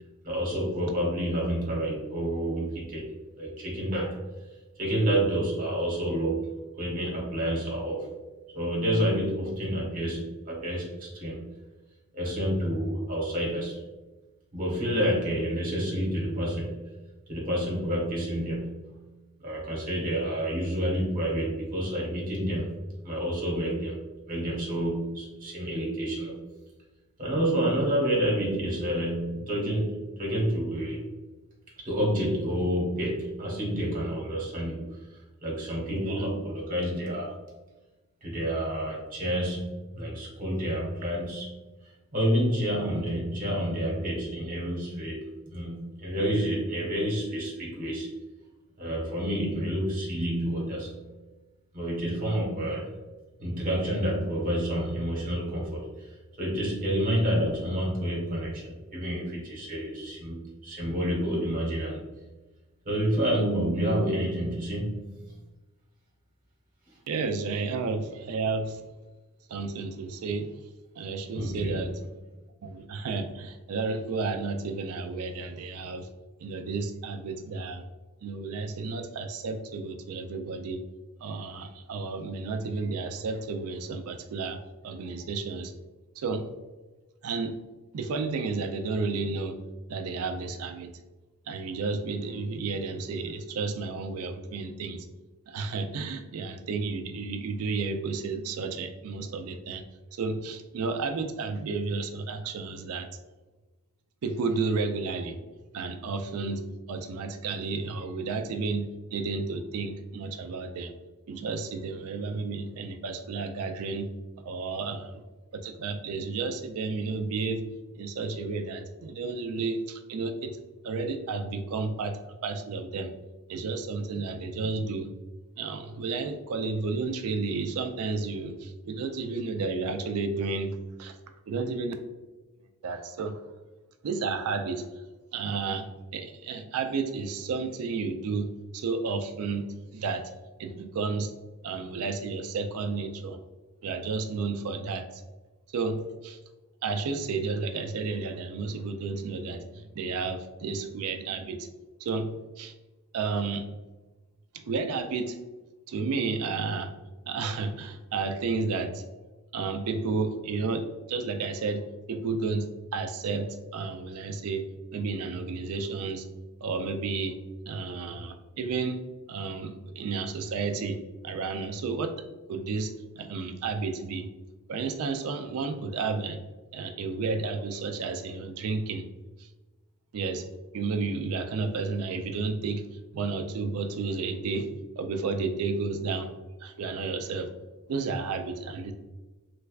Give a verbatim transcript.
are also probably having tried or repeated. Like checking that checking that doors are also locked or even appliances are off. So this habit often appears appears extreme, extreme to outsiders, but feel like a necessary to the person to the person practicing them. I can say they are usually private because admitting them might also make them make them so seem irritational. And also another bad habit is uh, talking talking to a to object or pet as if they can understand you. Like some people apologize their to their chairs, like scold their plants, or even cheer on uh, cheer on their pets in every spirit, mm, in very in a very specific ways. Uh, for me, it may look silly to others, but it is form of uh, interaction that provides some emotional comfort. So it is a reminder that human crave connection, even if it is a sym- symbolic or imaginary. So before I move on, do you have anything to say? Yes, I have. I have something to say. I should say Okay. that a lot of people are not even aware that they have, you know, this habit that, you know, let's say not acceptable to everybody, or or may not even be acceptable in some particular organizations. So, and the funny thing is that they don't really know that they have this habit, and you just be, you hear them say, "It's just my own way of doing things." Yeah, I think you, you you do hear people say such a, most of the time. So, you know, habits are behaviors or actions that people do regularly and often automatically or without even needing to think much about them. You just see them wherever, maybe any particular gathering or um, particular place. You just see them, you know, behave in such a way that they don't really, you know, it already has become part and parcel of them. It's just something that they just do. Um, will I call it voluntarily? Sometimes you you don't even know that you're actually doing. You don't even know that. So these are habits. Uh, a- a habit is something you do so often that it becomes, um, let's say, your second nature. You are just known for that. So I should say, just like I said earlier, that most people don't know that they have this weird habit. So um, weird habit to me are, are things that um, people, you know, just like I said, people don't accept, um, when I say maybe in an organizations or maybe uh, even um, in our society around us. So what could this um, habit be? For instance, one, one could have a, a a weird habit such as, you know, drinking. Yes, you maybe you, you are kind of person that if you don't take one or two bottles a day or before the day goes down, you are not yourself. Those are habits, and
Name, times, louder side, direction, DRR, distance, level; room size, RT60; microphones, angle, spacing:
voice 1, 0.2-4.2 4.8-6.5 6.8-8.1 8.5-11.5 12.1-13.9 14.5-16.8 17.3-19.0 19.4-22.7 23.0-26.4 27.2-31.1 31.8-37.4 38.2-41.5 42.1-48.2 48.8-50.9 51.7-52.9 53.4-62.1 62.8-65.2 66.9-67.0 71.3-71.9, equal, 40° right, -4 dB, 1.2 m, -29 dB
voice 2, 67.1-68.8 69.5-70.5 71.0-71.9 72.6-76.1 76.4-77.8 78.2-80.8 81.2-85.7 86.2-86.5 87.2-87.6 87.9-89.6 89.9-90.9 91.5-95.1 95.5-99.8 100.1-103.1 104.2-105.4 105.7-110.9 111.3-114.1 114.4-115.2 115.5-120.6 120.8-123.1 123.5-125.1 125.6-130.7 131.0-131.2 131.5-131.9 132.8-133.4 134.0-134.8 135.3-138.5 138.7-139.7 139.9-140.3 140.6-141.3 141.6-143.4 143.8-145.1 145.7-146.4 146.8-151.7 152.0-152.7 153.1-153.6 154.5-155.4 155.9-156.9 157.3-159.0 159.5-164.7 164.9-166.3 166.6-167.4 167.7-169.0 169.3-171.0 171.2-172.1 172.5-174.3 174.7-176.4 176.7-179.0 180.1-180.4 180.7-182.9 183.1-184.7 185.0-186.3 186.6-187.5 187.9-188.9, right 4 dB, 70° right, 8 dB, 0.4 m, -32 dB
3.3 x 3.2 x 2.3 m, 1.2 s
head